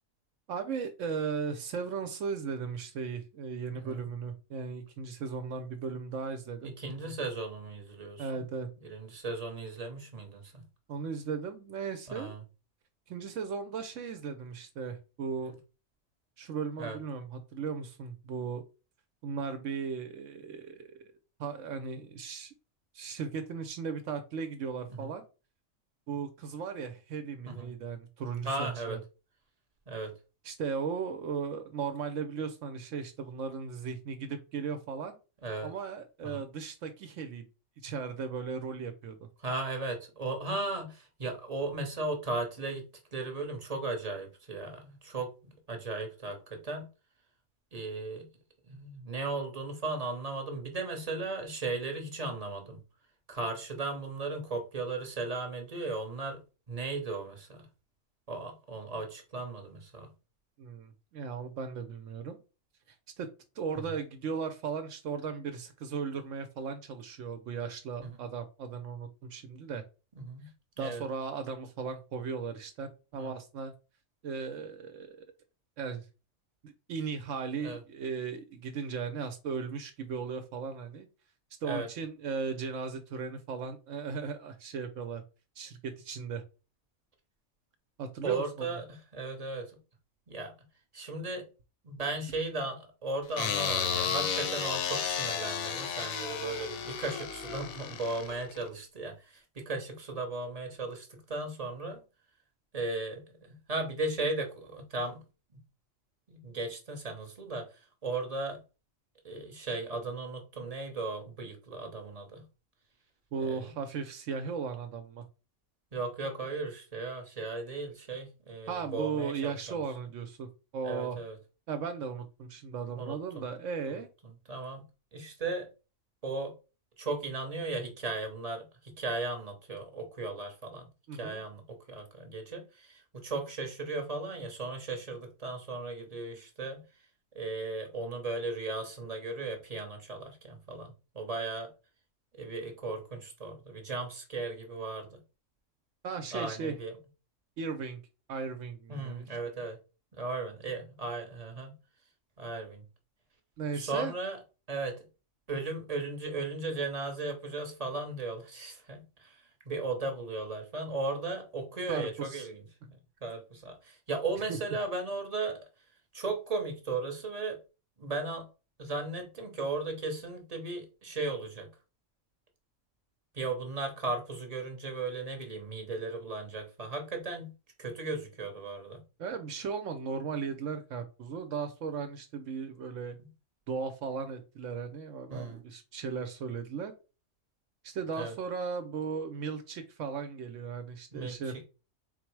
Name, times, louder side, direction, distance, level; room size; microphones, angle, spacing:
voice 1, 0.5-6.7 7.0-7.1 8.2-8.7 10.9-12.3 13.1-15.6 16.4-18.6 19.2-20.9 21.4-22.5 22.9-25.2 26.1-29.0 30.4-35.2 35.6-37.5 37.8-39.3 60.6-62.4 63.2-63.3 63.6-69.8 70.8-73.7 74.2-75.2 75.8-76.0 76.6-81.1 81.6-85.2 85.6-86.4 88.0-88.7 113.3-115.2 118.7-121.2 121.7-124.1 131.1-131.4 146.0-146.7 147.6-148.0 148.3-149.6 153.6-154.1 161.9-162.5 164.5-164.6 179.2-183.2 183.7-186.9 187.8-191.6, right 5 dB, 70° right, 0.9 m, -37 dB
voice 2, 6.6-8.4 8.8-10.6 12.1-12.4 16.8-17.0 24.9-25.1 27.5-27.7 28.4-29.0 29.9-30.1 35.4-35.7 36.2-36.4 39.4-42.8 43.1-46.9 47.7-48.3 48.7-52.8 53.3-56.4 56.7-57.7 58.3-60.1 68.0-68.1 70.2-70.5 70.8-71.0 73.2-73.3 77.6-77.8 81.6-81.9 88.2-89.7 90.3-90.5 90.9-91.5 91.8-102.0 102.7-105.2 106.3-108.6 109.2-112.5 113.4-113.7 115.9-119.8 120.8-121.4 123.0-123.2 124.5-124.8 125.1-125.7 126.2-126.5 127.0-136.8 137.3-141.7 142.3-145.1 146.3-147.0 148.9-149.8 150.1-151.7 152.4-152.8 153.7-154.4 154.7-155.1 155.5-162.9 163.2-165.6 166.1-167.6 168.0-168.5 168.8-171.7 173.3-177.5 177.8-179.0 183.2-183.3 185.3-185.6 188.1-188.3 191.1-191.4, right 3 dB, 35° right, 0.8 m, -36 dB
sound 1, 93.4-98.7, left 7 dB, 80° left, 1.1 m, -33 dB
4.0 x 2.0 x 4.5 m
omnidirectional pair, 1.4 m